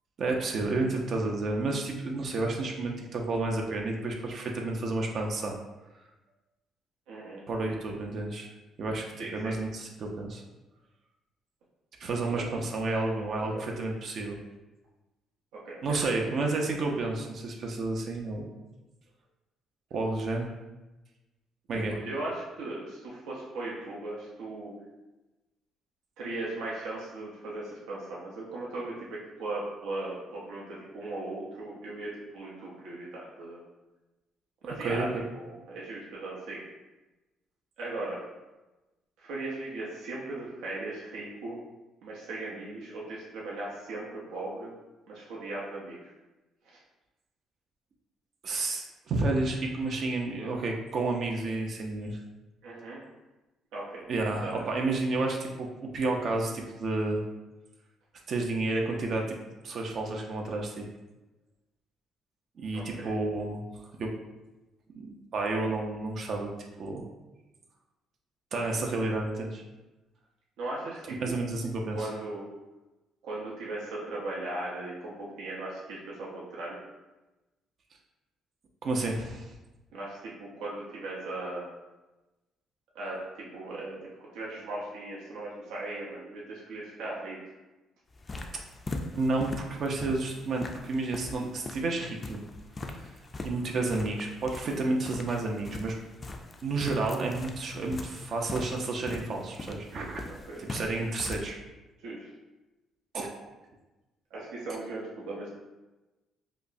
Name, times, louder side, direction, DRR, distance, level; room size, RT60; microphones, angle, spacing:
voice 1, 0.2-5.6 7.5-8.5 8.8-10.4 12.0-14.4 15.8-18.5 19.9-20.5 21.7-21.9 34.8-35.2 48.4-52.2 54.1-55.7 55.9-57.2 58.3-59.2 59.6-60.9 62.6-64.1 64.9-66.5 66.8-67.1 68.5-69.6 71.2-72.1 78.8-79.5 89.1-92.4 92.8-93.1 93.4-95.9 96.6-100.2 100.6-101.6 103.1-103.3, right 2 dB, 50° right, 1 dB, 0.5 m, -31 dB
voice 2, 7.1-7.4 9.2-9.5 12.3-12.4 13.4-13.6 15.6-16.4 21.9-24.7 26.2-33.6 34.6-35.1 35.3-36.6 37.8-38.2 39.2-41.6 42.0-44.7 45.1-46.1 46.7-46.8 52.6-53.0 53.7-54.1 54.4-54.6 62.7-63.1 70.6-71.4 71.9-72.4 73.2-76.8 79.9-81.7 82.9-84.0 84.3-87.4 100.5-100.6 102.0-102.3 104.3-105.5, right 2 dB, 90° right, -5 dB, 0.7 m, -38 dB
sound 1, 88.1-101.5, left 2 dB, 25° left, 0.3 m, -41 dB
5.0 x 2.0 x 2.6 m, 1.1 s
cardioid pair, 115°, 0 cm